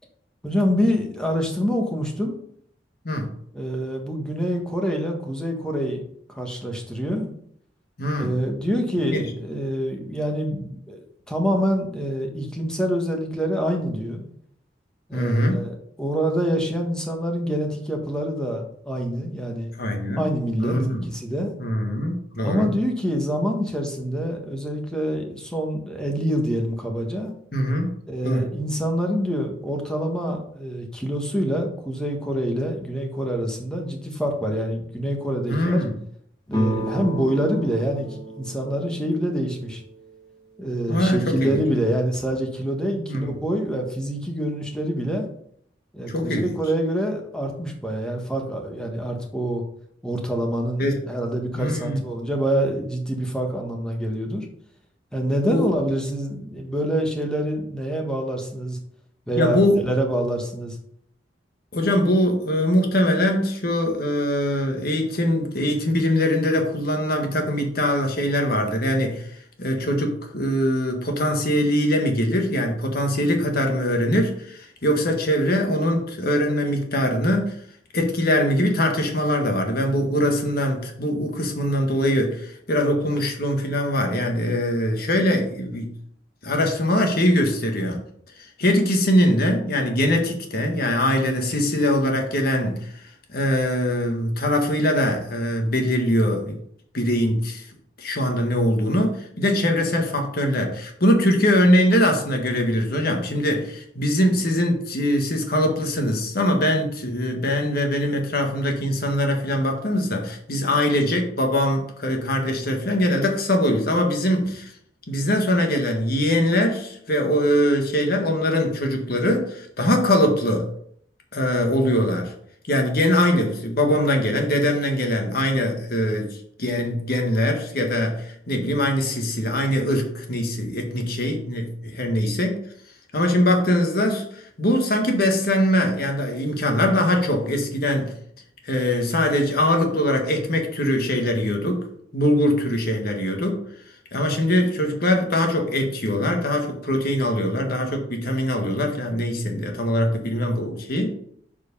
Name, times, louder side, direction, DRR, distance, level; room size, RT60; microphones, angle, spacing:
voice 1, 0.4-2.4 3.5-6.0 6.3-7.3 8.2-11.0 11.3-14.3 15.1-19.7 20.2-21.5 22.4-27.3 28.1-35.8 36.5-38.1 38.4-39.8 40.6-45.3 45.9-49.6 50.0-54.5 55.1-58.8 59.3-60.7, equal, 5° left, 1 dB, 1.5 m, -26 dB
voice 2, 8.0-8.3 9.1-9.3 15.1-15.7 19.8-20.3 20.6-21.1 21.6-22.7 27.5-27.9 28.2-28.5 35.5-35.9 40.9-41.6 43.1-43.3 46.1-46.5 50.8-51.0 51.5-52.0 55.5-55.7 59.3-59.8 61.7-69.3 69.6-77.5 77.9-85.9 86.4-88.0 88.6-92.9 93.3-96.6 96.9-97.7 98.0-114.7 115.1-120.7 121.3-122.3 122.7-132.6 133.1-138.1 138.6-141.8 142.1-143.6 144.1-151.1, left 1 dB, 55° left, 3 dB, 1.6 m, -22 dB
sound 1, 36.5-40.1, equal, 20° left, 1.8 m, -31 dB
7.1 x 4.7 x 5.4 m, 0.65 s
head